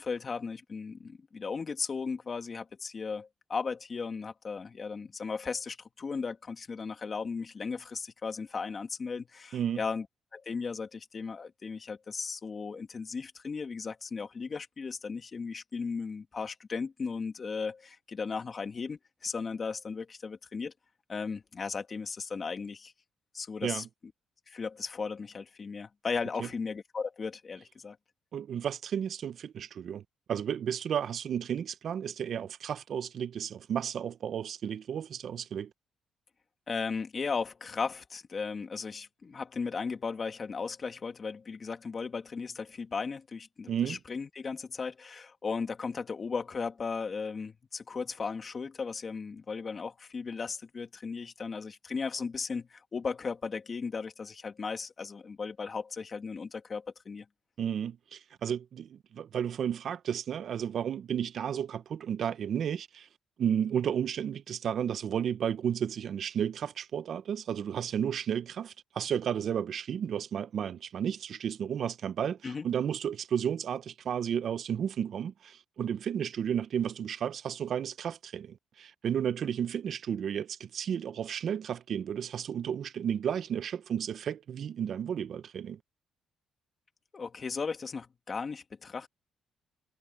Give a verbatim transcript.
Umfeld habe, ne? Ich bin wieder umgezogen quasi, habe jetzt hier Arbeit hier und habe da, ja, dann, sagen wir mal, feste Strukturen. Da konnte ich's mir dann auch erlauben, mich längerfristig quasi in Verein anzumelden. Mhm. Ja, und seit dem Jahr, seit ich dem dem ich halt das so intensiv trainiere, wie gesagt, es sind ja auch Ligaspiele, ist dann nicht irgendwie spielen mit 'n paar Studenten und, äh, gehe danach noch einen heben, sondern da ist dann wirklich da wird trainiert. Ähm, ja, seitdem ist es dann eigentlich so, dass Ja. ich das Gefühl habe, das fordert mich halt viel mehr, weil halt auch Okay. viel mehr gefordert wird, ehrlich gesagt. Und und was trainierst du im Fitnessstudio? Also, bi bist du da hast du 'n Trainingsplan? Ist der eher auf Kraft ausgelegt? Ist der auf Masseaufbau ausgelegt? Worauf ist der ausgelegt? Ähm, eher auf Kraft. Ähm, also, ich habe den mit eingebaut, weil ich halt 'n Ausgleich wollte, weil du, wie gesagt, im Volleyball trainierst halt viel Beine durch d das Mhm. Springen die ganze Zeit. Und da kommt halt der Oberkörper, ähm, zu kurz, vor allem Schulter, was ja im Volleyball auch viel belastet wird, trainiere ich dann. Also, ich trainiere einfach so 'n bisschen Oberkörper dagegen, dadurch, dass ich halt meist also, im Volleyball hauptsächlich halt nur 'n Unterkörper trainiere. Mhm. Also, die w weil du vorhin fragtest, ne, also, warum bin ich da so kaputt und da eben nicht? Hm, unter Umständen liegt es daran, dass Volleyball grundsätzlich eine Schnellkraftsportart ist. Also, du hast ja nur Schnellkraft. Hast du ja grade selber beschrieben. Du hast mal manchmal nichts, du stehst nur rum, hast keinen Ball Mhm. und dann musst du explosionsartig quasi aus den Hufen kommen. Und im Fitnessstudio, nach dem, was du beschreibst, hast du reines Krafttraining. Wenn du natürlich im Fitnessstudio jetzt gezielt auch auf Schnellkraft gehen würdest, hast du unter Umständen den gleichen Erschöpfungseffekt wie in deinem Volleyballtraining. Okay, so habe ich das noch gar nicht betracht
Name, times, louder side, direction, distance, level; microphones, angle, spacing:
voice 1, 0.0-10.1 10.3-20.7 21.1-22.9 23.3-23.8 24.5-28.0 36.7-57.3 72.4-72.6 87.1-89.1, left 5 dB, 40° left, 2.3 m, -36 dB
voice 2, 28.3-30.0 30.3-35.7 43.7-44.0 57.6-63.1 63.4-85.8, right 8 dB, 60° right, 0.9 m, -33 dB
cardioid pair, 90°, 0 cm